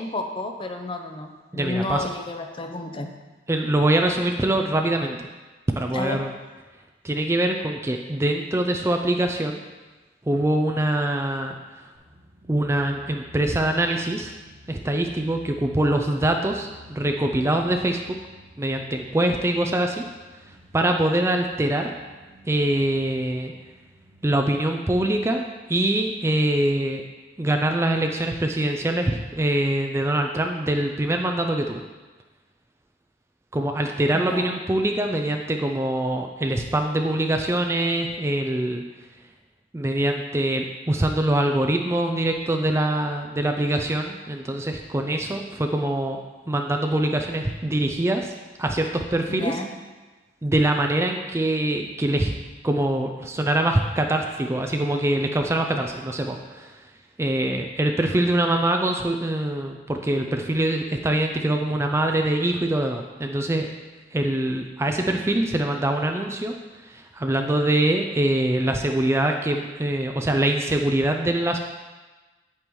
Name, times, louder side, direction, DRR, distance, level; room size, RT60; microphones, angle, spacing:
voice 1, 0.0-3.1 5.9-6.2 34.1-34.5 49.3-49.7, left 2 dB, 30° left, 5 dB, 0.6 m, -31 dB
voice 2, 1.5-2.1 3.5-5.3 5.8-6.3 7.0-9.6 10.2-11.9 12.5-14.3 14.7-18.2 18.6-20.1 20.5-21.9 22.4-23.5 24.2-27.0 27.4-31.8 33.5-39.1 39.7-49.6 50.4-52.4 52.6-56.9 57.2-63.7 64.1-71.6, right 1 dB, 15° right, 3 dB, 0.4 m, -24 dB
sound 1, 11.9-24.6, equal, 85° right, 1.5 m, -51 dB
8.7 x 8.5 x 3.1 m, 1.3 s
head